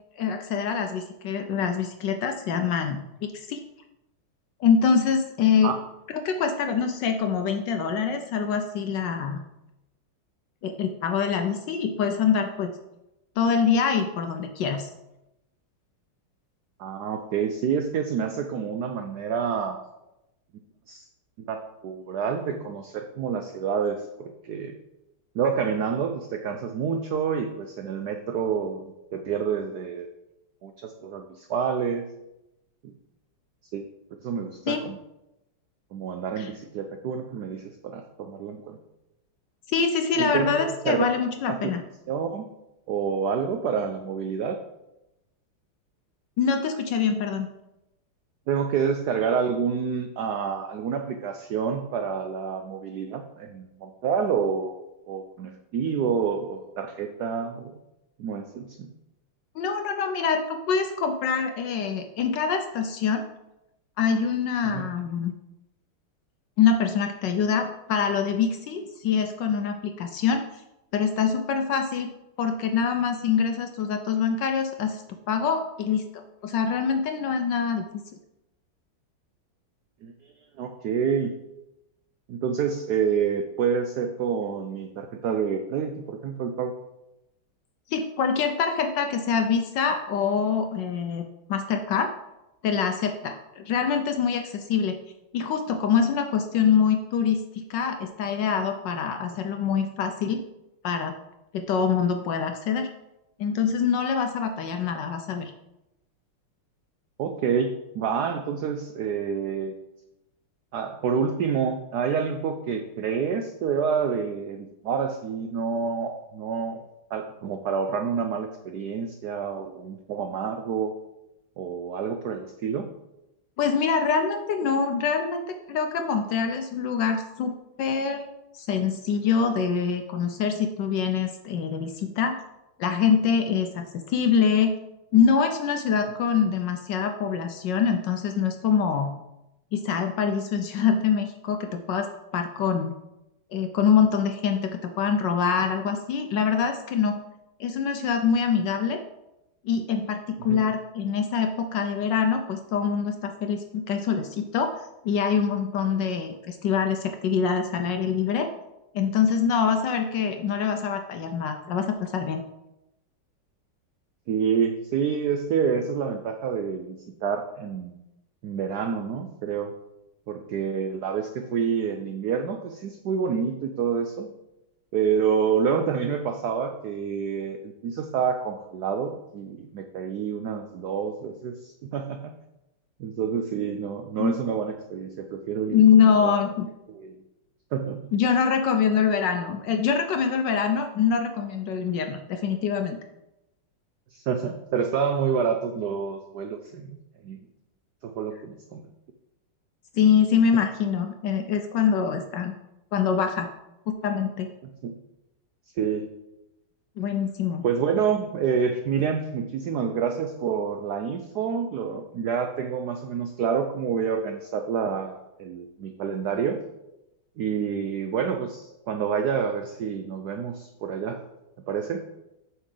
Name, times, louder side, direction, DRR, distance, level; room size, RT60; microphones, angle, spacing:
voice 1, 0.2-3.0 3.3-3.6 4.6-5.7 6.1-9.4 10.6-12.7 13.4-14.9 34.7-34.8 36.4-36.5 39.7-41.8 46.4-47.5 59.6-63.2 64.0-65.3 66.6-70.4 70.9-72.1 72.4-75.0 75.3-77.8 87.9-92.1 92.6-95.0 95.3-100.4 100.8-101.1 101.5-102.9 103.4-105.5 123.6-128.3 128.5-132.4 132.8-134.7 135.1-139.1 139.7-142.1 142.3-142.9 143.5-147.2 147.6-149.0 149.6-158.5 158.9-162.4 184.2-184.4 185.7-186.7 188.1-193.0 199.9-202.6 202.9-203.5 203.9-204.5 207.0-207.6, left 6 dB, 70° left, 6 dB, 1.1 m, -24 dB
voice 2, 16.8-19.8 20.9-21.0 21.5-24.7 25.3-30.1 30.6-32.1 32.8-32.9 33.7-33.9 34.2-35.0 35.9-38.8 40.2-41.1 41.5-41.6 42.1-42.4 42.9-44.6 48.5-54.8 55.1-57.8 58.2-58.9 64.6-64.8 80.0-81.3 82.3-86.7 107.2-107.7 107.9-109.7 110.7-116.8 117.1-120.9 121.6-122.9 150.4-150.6 164.3-168.0 168.4-169.7 170.3-174.3 174.9-182.4 183.0-186.3 186.9-187.2 187.7-188.0 194.1-196.9 197.2-197.4 198.0-198.8 200.5-200.6 204.8-204.9 205.8-206.1 207.6-216.6 217.4-221.2 221.7-222.1, right 6 dB, 80° right, 6 dB, 0.9 m, -28 dB
8.3 x 5.7 x 3.7 m, 0.91 s
omnidirectional pair, 2.4 m